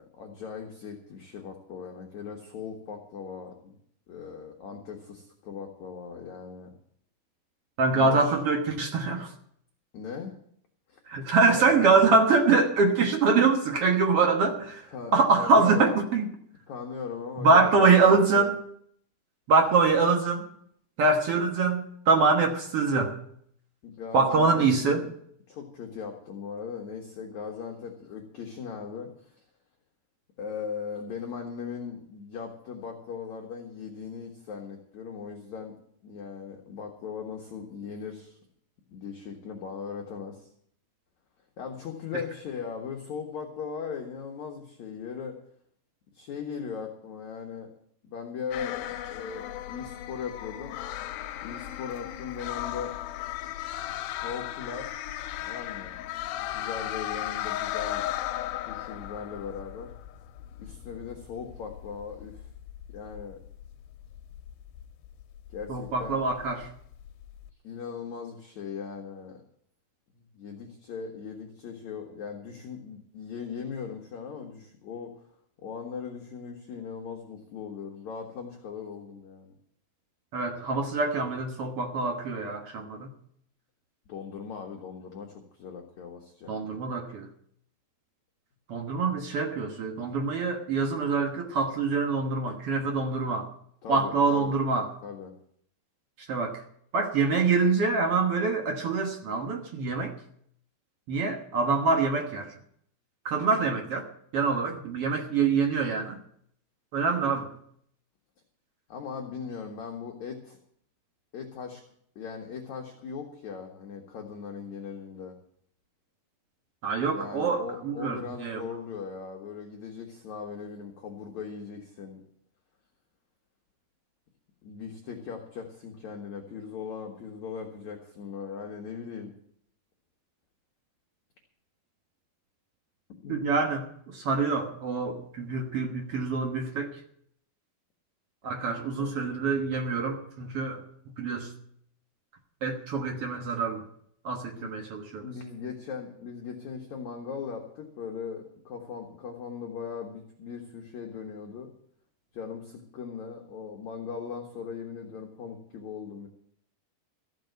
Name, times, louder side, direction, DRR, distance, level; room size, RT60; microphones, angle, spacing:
voice 1, 0.0-3.8 4.1-6.8 7.9-8.4 9.9-10.3 10.9-11.0 11.5-11.9 14.9-16.0 16.7-18.5 23.8-25.0 25.5-29.4 30.4-35.8 36.0-38.4 38.9-40.5 41.6-45.4 46.1-47.7 48.0-50.8 51.4-52.9 54.2-54.9 55.4-56.0 56.5-58.1 58.6-59.9 60.6-62.5 62.9-63.4 65.5-66.2 67.6-69.4 70.1-75.1 75.6-79.5 84.1-86.8 93.8-94.6 95.0-95.3 108.9-110.6 111.3-111.8 112.2-115.4 117.1-122.2 124.6-129.3 133.2-133.5 139.0-139.1 144.5-144.7 145.2-151.7 152.3-156.3, left 6 dB, 60° left, 1 dB, 2.2 m, -39 dB
voice 2, 7.8-9.3 11.1-14.9 15.1-16.3 17.4-18.5 19.5-20.4 21.0-23.2 24.1-25.0 65.7-66.7 80.3-83.1 86.5-87.3 88.7-93.5 93.9-94.9 96.3-96.6 96.9-100.1 101.1-102.5 103.2-104.1 104.3-106.2 106.9-107.5 116.8-118.6 133.3-136.9 138.4-140.8 141.2-141.5 142.6-143.8 144.2-145.2, right 4 dB, 70° right, 3 dB, 1.4 m, -24 dB
sound 1, 48.5-67.5, left 13 dB, 90° left, 2.9 m, -37 dB
14.5 x 6.6 x 9.2 m, 0.66 s
omnidirectional pair, 4.8 m